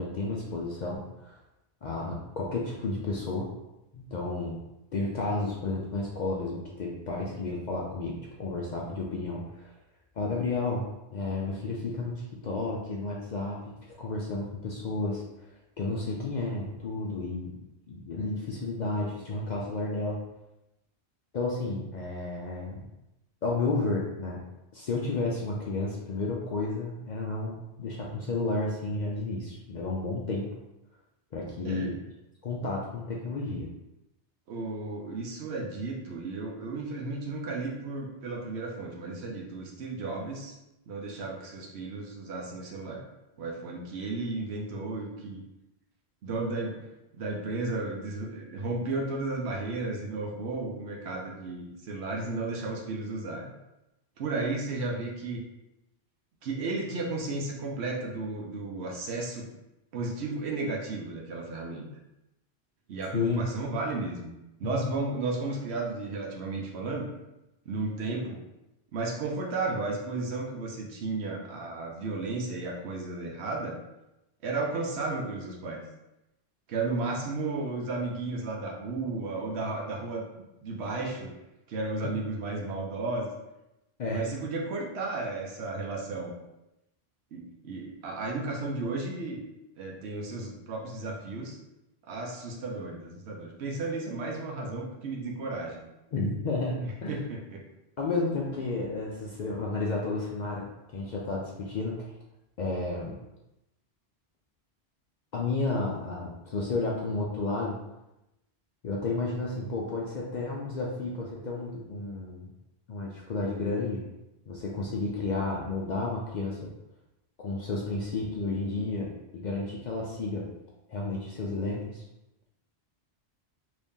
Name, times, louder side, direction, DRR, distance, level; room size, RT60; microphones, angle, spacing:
voice 1, 0.0-1.3 1.8-3.5 3.9-4.6 4.9-9.7 10.2-13.6 14.0-15.2 15.8-17.6 17.9-20.2 21.3-22.9 23.4-24.4 24.7-30.5 31.3-32.0 32.4-33.7 63.1-63.4 82.0-82.1 84.0-84.2 96.1-97.2 98.0-102.0 102.6-103.2 105.3-107.8 108.8-112.5 112.9-114.0 114.5-116.7 117.4-120.5 120.9-122.0, left 3 dB, 60° left, -3 dB, 0.5 m, -32 dB
voice 2, 34.5-40.5 40.9-43.0 43.4-45.4 46.2-46.8 47.2-53.5 54.2-55.4 56.4-59.5 59.9-61.9 62.9-64.3 64.6-67.1 67.7-68.4 68.9-73.8 74.4-75.8 76.7-81.3 81.7-83.3 84.1-86.3 87.3-89.4 89.8-91.6 92.1-95.8 96.8-97.6, right 3 dB, 70° right, 0 dB, 0.9 m, -33 dB
3.0 x 2.7 x 3.5 m, 0.92 s
omnidirectional pair, 1.2 m